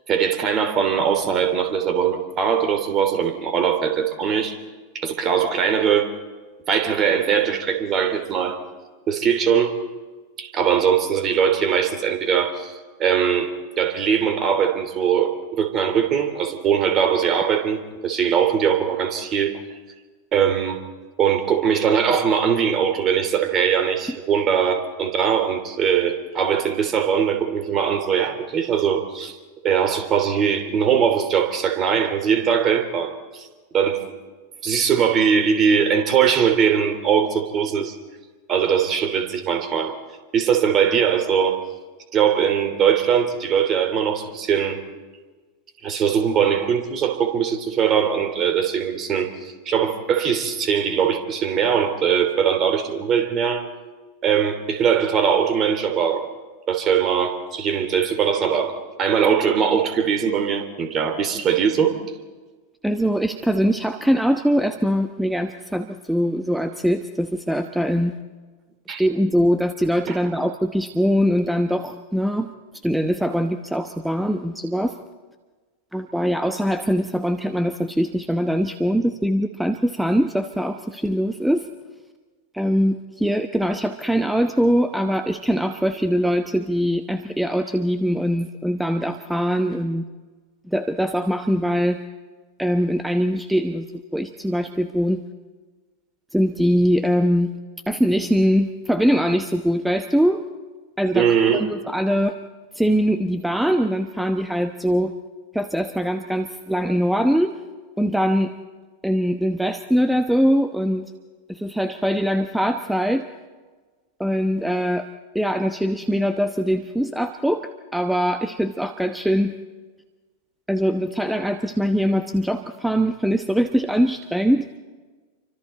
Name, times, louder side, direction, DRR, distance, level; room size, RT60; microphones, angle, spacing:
voice 1, 0.1-4.6 4.9-6.1 6.7-8.6 9.1-9.7 10.4-12.7 13.0-19.6 20.3-20.8 21.2-29.3 29.6-33.5 33.7-34.0 34.6-37.9 38.5-39.9 40.3-41.6 42.1-44.8 45.8-53.6 54.2-56.3 56.7-62.0 68.9-69.0 70.1-70.2 101.1-101.6, right 7 dB, 30° right, 7 dB, 3.1 m, -21 dB
voice 2, 62.8-68.2 68.9-72.5 72.8-75.0 75.9-81.7 82.5-90.0 90.6-92.0 92.6-95.2 96.3-97.5 97.9-100.4 101.0-102.3 102.7-105.1 105.5-107.6 108.0-108.5 109.0-111.1 111.5-113.3 114.2-115.1 115.3-119.5 120.7-124.7, equal, ahead, 8 dB, 1.0 m, -22 dB
28.5 x 25.0 x 4.4 m, 1.3 s
figure-of-eight pair, 90°, 0 cm